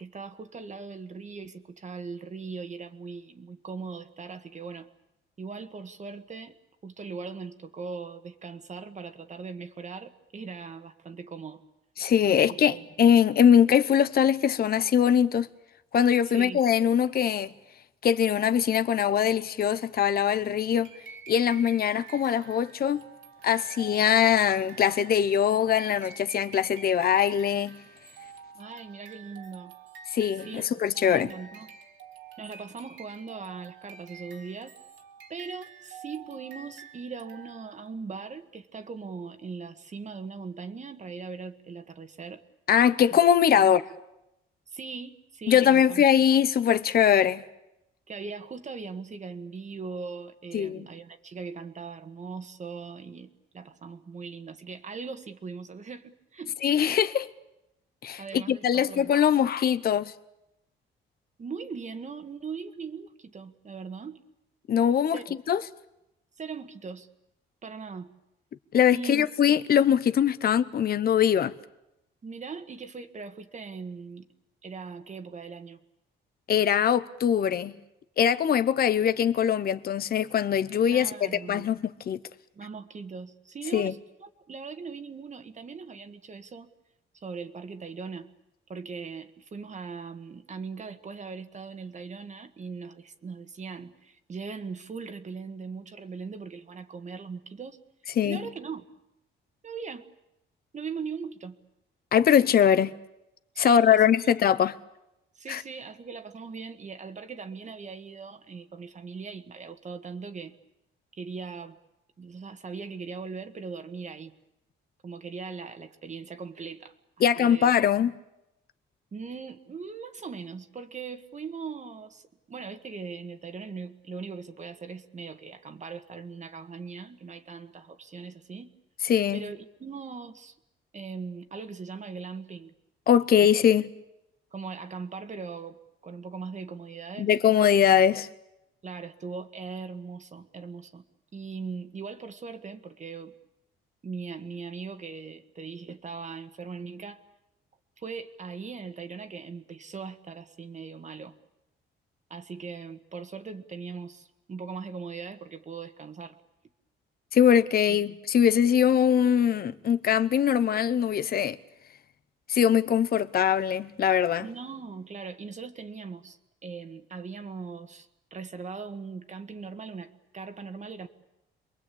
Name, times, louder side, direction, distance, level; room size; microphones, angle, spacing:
voice 1, 0.0-4.9 5.4-6.6 6.8-11.6 12.3-12.9 16.3-16.6 28.5-29.7 30.4-30.7 31.0-31.7 32.4-34.8 35.3-42.4 43.1-43.2 43.6-43.7 44.7-46.0 48.1-56.6 58.2-59.1 61.4-64.2 65.1-65.2 66.4-67.1 67.6-68.1 68.9-69.5 72.2-74.3 74.6-75.8 80.9-81.7 82.5-86.7 87.1-88.3 88.7-97.8 98.2-98.9 99.6-100.1 100.7-101.6 103.5-104.3 105.4-110.5 111.1-111.8 112.2-114.3 115.0-116.9 117.4-117.7 119.1-128.7 129.3-130.6 130.9-132.7 133.4-133.5 134.5-135.8 136.0-137.3 138.8-141.0 141.3-143.3 144.0-147.2 148.0-151.3 152.3-156.4 157.9-158.2 164.4-171.1, right 5 dB, 35° right, 1.7 m, -40 dB
voice 2, 12.0-15.5 15.9-17.5 18.0-20.9 21.3-23.0 23.4-27.8 30.1-31.3 42.7-43.8 45.5-47.4 50.5-50.8 56.6-57.3 58.0-60.1 64.7-65.2 65.5-65.6 68.7-71.5 76.5-77.7 78.2-81.1 81.5-82.2 83.7-83.9 98.2-98.4 102.1-102.9 103.6-104.7 105.5-105.6 117.2-118.1 129.0-129.4 133.1-133.8 137.2-138.3 157.3-161.6 162.5-164.5, left 9 dB, 50° left, 0.9 m, -22 dB
sound 1, 20.8-37.9, right 7 dB, 80° right, 2.8 m, -48 dB
28.0 x 22.5 x 8.6 m
cardioid pair, 115°, 20 cm